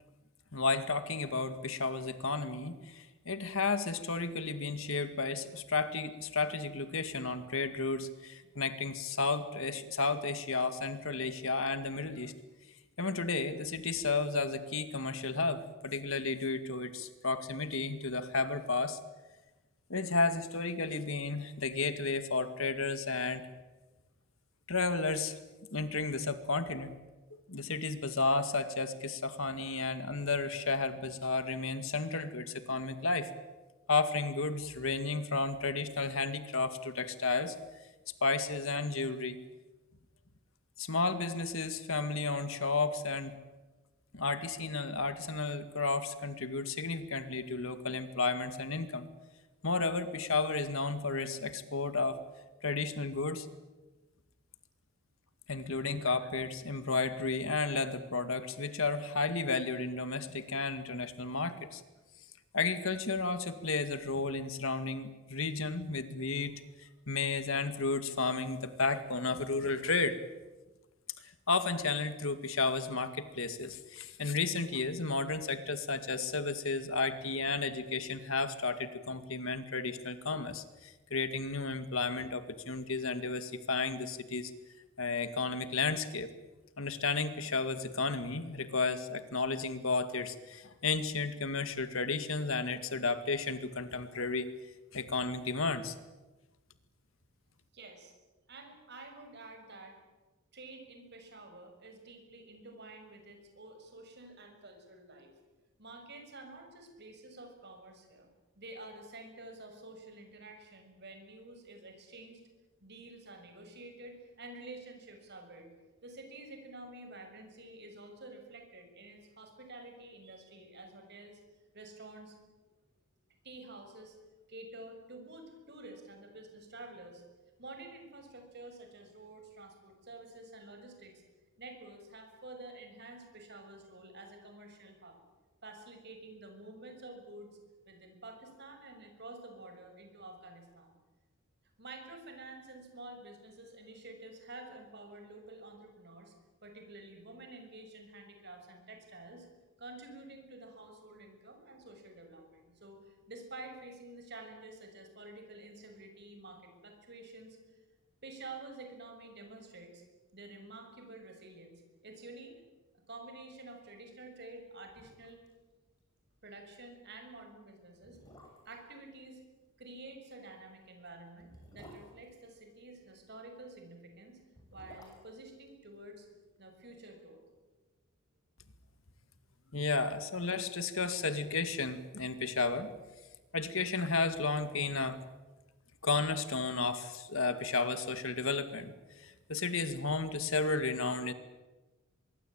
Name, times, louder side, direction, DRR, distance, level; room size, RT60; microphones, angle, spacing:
voice 1, 0.5-12.4 13.0-19.0 19.9-23.5 24.7-25.4 25.7-26.9 27.5-33.3 33.9-37.5 38.2-39.4 40.8-43.4 44.1-49.1 49.6-52.2 52.6-53.5 55.5-61.8 62.5-70.2 71.2-84.5 85.0-86.3 86.8-94.5 94.9-95.9 179.7-182.9 183.5-185.2 186.0-191.3, left 4 dB, 80° left, 11 dB, 2.0 m, -32 dB
voice 2, 97.7-98.1 98.5-100.0 100.5-105.3 105.8-108.3 108.6-112.4 112.8-115.7 116.0-121.4 121.7-122.3 123.4-124.2 124.5-127.2 127.6-131.2 131.6-135.2 135.6-137.6 137.9-140.9 141.8-146.3 146.6-149.5 149.8-157.8 158.2-160.0 160.3-162.5 163.1-165.4 166.4-168.2 168.6-169.4 169.8-174.4 174.7-177.4, right 2 dB, 55° right, 5 dB, 6.4 m, -50 dB
sound 1, 164.9-165.5 165.8-165.9 166.3-166.5 167.2-167.3 167.9-168.9 170.4-173.1 174.3-176.6 176.8-176.9, equal, 20° left, 7.3 m, -56 dB
24.0 x 23.5 x 8.8 m, 1.2 s
head